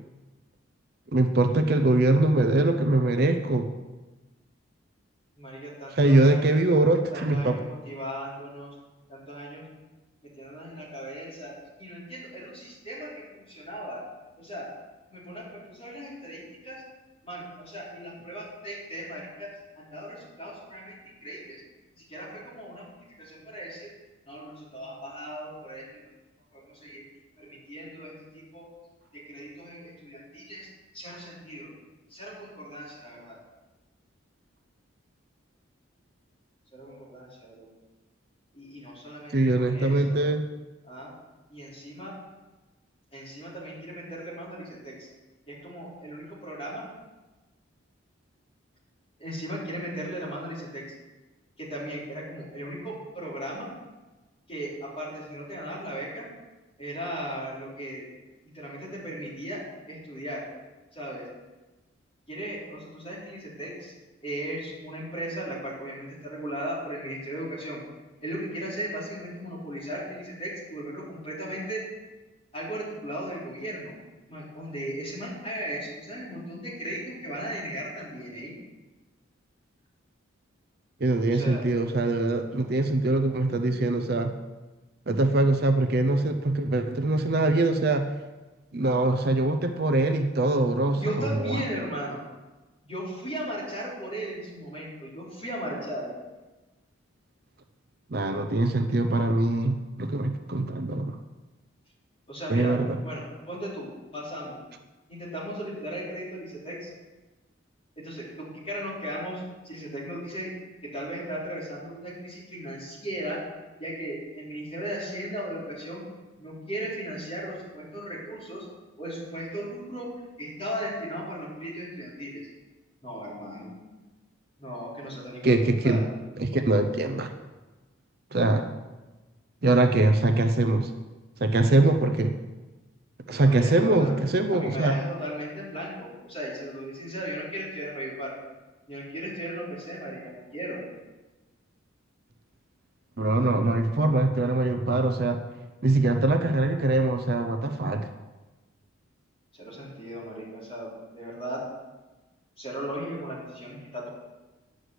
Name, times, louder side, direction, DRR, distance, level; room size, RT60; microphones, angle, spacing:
voice 1, 1.1-3.7 6.0-7.5 39.3-40.4 81.0-84.3 85.1-88.0 88.7-91.6 98.1-101.2 102.5-103.0 125.4-126.0 126.4-127.3 128.3-128.7 129.6-130.9 131.4-132.4 133.3-134.9 143.2-145.4 145.8-148.1, right 2 dB, 50° right, 7 dB, 0.6 m, -23 dB
voice 2, 5.3-6.6 7.1-8.7 9.1-9.7 10.2-14.1 14.4-14.7 15.1-16.8 17.2-19.5 19.7-21.6 21.9-23.9 24.3-26.0 26.5-27.1 27.4-28.7 29.1-31.7 32.1-33.4 36.7-37.7 38.5-40.2 40.8-41.1 41.5-42.2 43.1-45.1 45.5-46.9 49.2-50.8 51.6-53.7 54.5-56.3 56.8-58.0 58.5-60.5 60.9-61.2 62.3-63.9 64.2-67.8 68.2-71.8 72.5-73.9 74.3-78.5 81.2-81.6 90.9-92.2 92.8-96.1 102.3-102.8 103.0-104.6 105.1-106.9 108.0-110.5 110.8-113.4 113.8-116.0 116.4-118.7 119.0-122.5 123.0-123.8 124.6-126.0 133.4-134.1 134.5-138.3 138.9-140.8 149.5-151.6 152.6-154.1, right 1 dB, 30° left, -7 dB, 4.1 m, -37 dB
9.5 x 6.4 x 8.2 m, 1.2 s
head